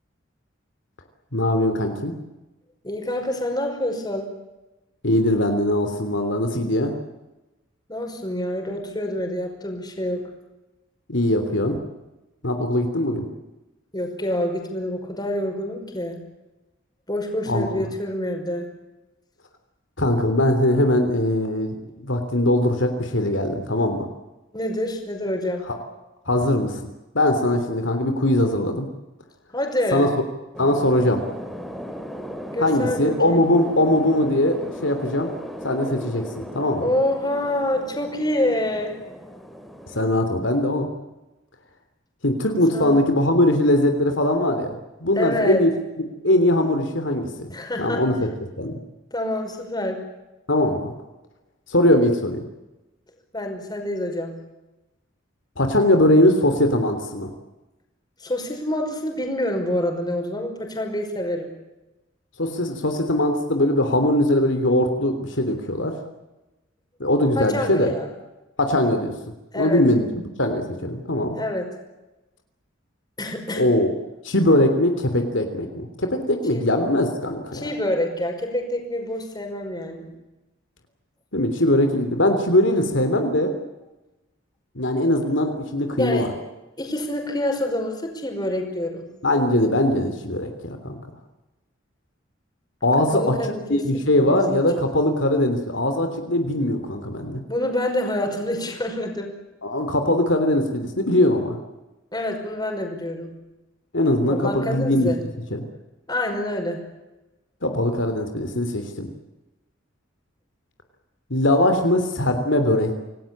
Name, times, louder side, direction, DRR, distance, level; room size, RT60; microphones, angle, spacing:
voice 1, 1.3-2.1 5.0-7.0 11.1-11.8 12.4-13.3 17.5-17.8 20.0-24.1 26.3-26.8 27.1-28.9 29.9-30.1 30.6-31.2 32.6-35.3 35.6-36.9 39.9-40.9 42.2-45.7 46.2-47.5 47.8-48.1 48.6-48.8 50.5-50.9 51.7-52.4 55.6-57.3 62.4-66.0 67.0-67.9 68.6-69.1 69.6-71.4 73.6-73.9 74.2-77.7 81.3-83.6 84.7-86.3 89.2-91.0 92.8-93.3 93.7-97.4 99.6-101.6 103.9-105.7 107.6-109.1 111.3-112.9, left 1 dB, 65° left, 5 dB, 3.2 m, -21 dB
voice 2, 2.8-4.3 7.9-10.2 13.9-16.2 17.1-18.7 24.5-25.6 29.5-30.1 32.5-33.4 36.8-38.9 42.7-42.9 45.2-45.6 47.5-48.0 49.1-50.0 53.3-54.4 58.2-61.5 67.4-68.1 69.5-69.8 71.4-71.7 73.2-73.6 76.5-76.7 77.5-80.1 82.7-82.9 86.0-86.3 86.8-89.1 93.1-93.8 94.3-94.6 97.5-99.3 102.1-103.3 104.3-105.2 106.1-106.8, left 1 dB, 20° left, 3 dB, 5.5 m, -27 dB
sound 1, 30.5-40.0, equal, ahead, 2.6 m, -37 dB
28.0 x 19.0 x 8.7 m, 1.0 s
head